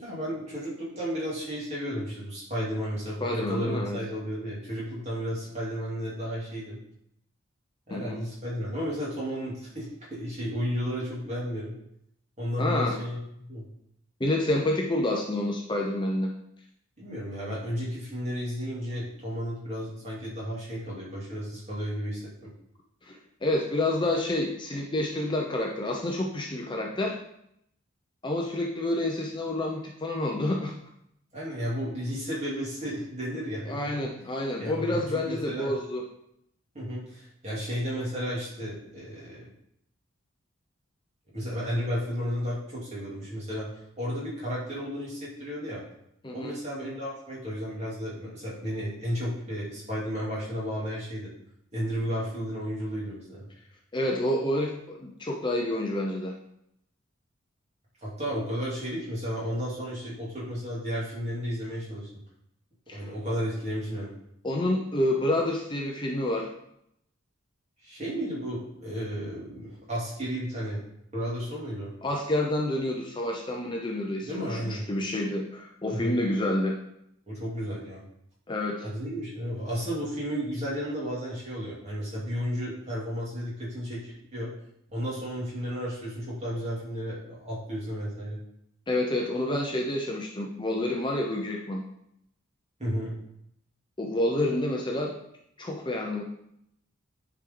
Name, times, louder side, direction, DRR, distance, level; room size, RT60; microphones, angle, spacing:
voice 1, 0.0-6.8 7.9-11.7 12.4-13.7 17.0-22.5 31.3-33.9 34.2-34.3 34.6-35.7 36.7-39.5 41.3-45.8 46.3-51.3 51.7-53.5 58.0-62.1 62.9-64.1 67.8-70.8 71.1-71.9 74.3-74.8 75.9-76.1 77.3-78.0 78.8-84.5 84.9-88.4 92.8-93.1, equal, 35° right, -6 dB, 3.1 m, -33 dB
voice 2, 3.2-4.0 7.9-8.2 12.6-13.0 14.2-16.3 23.0-27.2 28.2-30.7 33.7-36.0 46.2-46.6 53.9-56.4 62.9-63.0 64.4-66.5 72.0-76.8 78.5-78.9 88.9-91.8 94.0-95.1 95.6-96.2, left 1 dB, 20° left, 0 dB, 0.7 m, -28 dB
9.8 x 4.8 x 3.9 m, 0.75 s
head